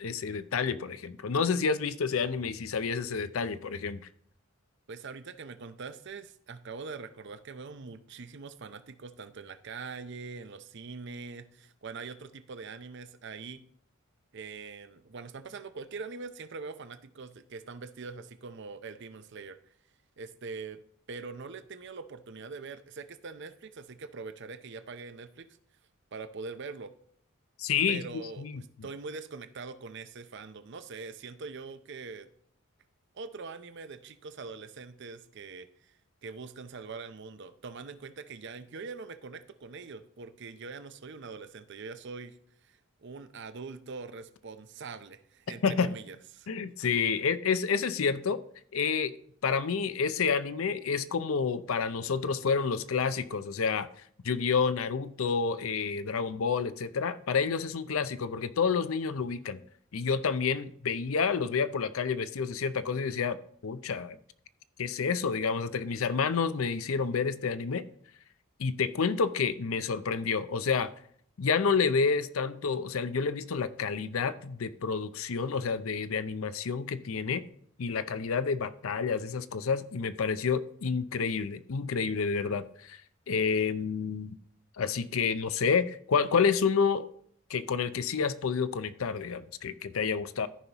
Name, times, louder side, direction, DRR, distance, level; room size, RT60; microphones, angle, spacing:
voice 1, 0.0-4.0 27.6-28.6 45.6-45.9 46.5-48.4 48.7-49.1 49.4-53.9 54.2-59.6 59.9-63.4 63.6-64.2 64.8-67.8 68.6-70.9 71.4-77.4 77.8-83.0 83.3-84.4 84.8-87.1 87.5-90.5, left 5 dB, 80° left, 13 dB, 0.6 m, -29 dB
voice 2, 4.9-13.6 14.3-19.6 20.2-20.8 21.1-25.5 26.1-26.9 27.9-32.3 33.1-35.9 36.2-42.4 42.6-46.5, right 4 dB, 55° right, 11 dB, 0.6 m, -43 dB
14.0 x 5.5 x 2.9 m, 0.64 s
head